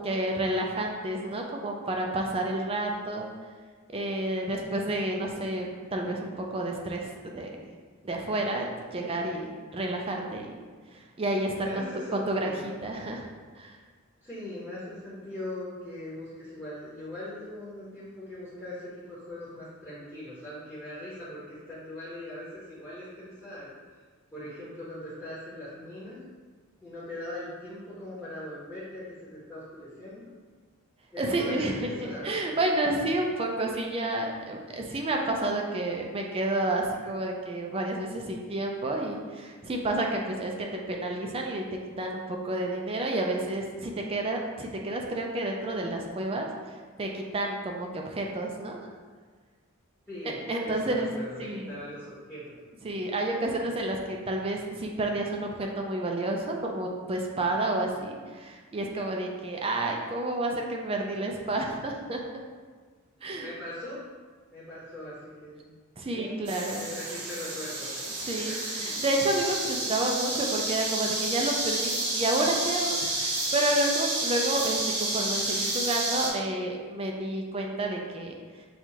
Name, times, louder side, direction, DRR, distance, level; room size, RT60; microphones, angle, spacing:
voice 1, 0.0-3.3 3.9-7.6 8.0-10.5 10.9-11.8 12.1-12.5 12.8-13.3 13.6-13.8 31.2-41.6 42.0-46.5 47.0-48.8 50.5-51.1 51.4-51.7 52.8-62.2 63.2-63.5 66.0-66.9 68.3-78.3, right 1 dB, 25° right, 1 dB, 0.4 m, -30 dB
voice 2, 11.5-12.8 14.2-23.7 24.3-26.2 26.8-30.3 31.1-32.6 50.1-52.6 63.4-64.0 64.5-65.7 66.1-68.9, left 1 dB, 10° left, -11 dB, 1.0 m, -41 dB
sound 1, 66.5-76.3, right 2 dB, 85° right, 0.9 m, -30 dB
6.0 x 2.4 x 2.8 m, 1.5 s
head